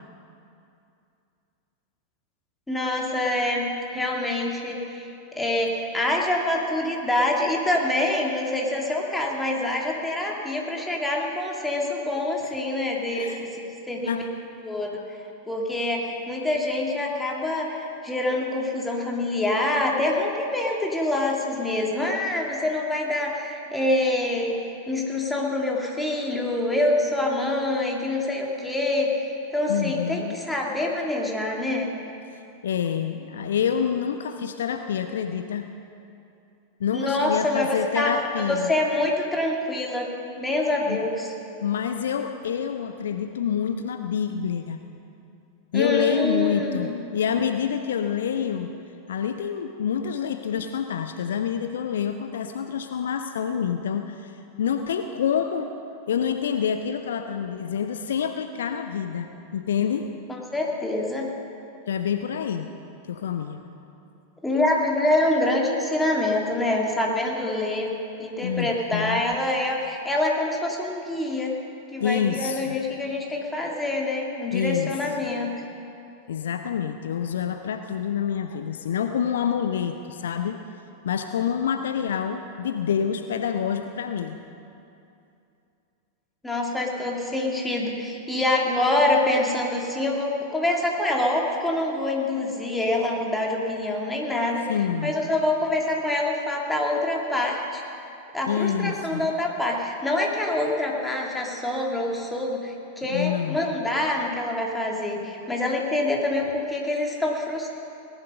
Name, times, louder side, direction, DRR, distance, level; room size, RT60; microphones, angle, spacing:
voice 1, 2.7-5.1 5.3-13.5 13.9-14.2 14.6-15.0 15.5-24.6 24.9-31.9 36.9-38.1 38.5-40.1 40.4-41.3 45.7-46.9 60.3-61.3 64.4-67.9 68.2-71.6 71.9-75.5 86.4-94.6 95.0-97.8 98.3-107.7, left 1 dB, 5° left, -1 dB, 2.3 m, -26 dB
voice 2, 29.7-30.4 32.6-35.7 36.8-38.7 40.9-41.0 41.6-44.8 45.7-48.7 49.1-55.7 56.1-60.1 61.9-62.7 63.1-63.6 68.4-69.2 72.0-72.8 74.5-74.9 76.3-80.6 81.0-84.4 94.7-95.1 98.5-99.3 103.0-103.6, left 8 dB, 65° left, 7 dB, 0.6 m, -27 dB
18.5 x 11.0 x 5.4 m, 2.7 s
figure-of-eight pair, 90°, 0 cm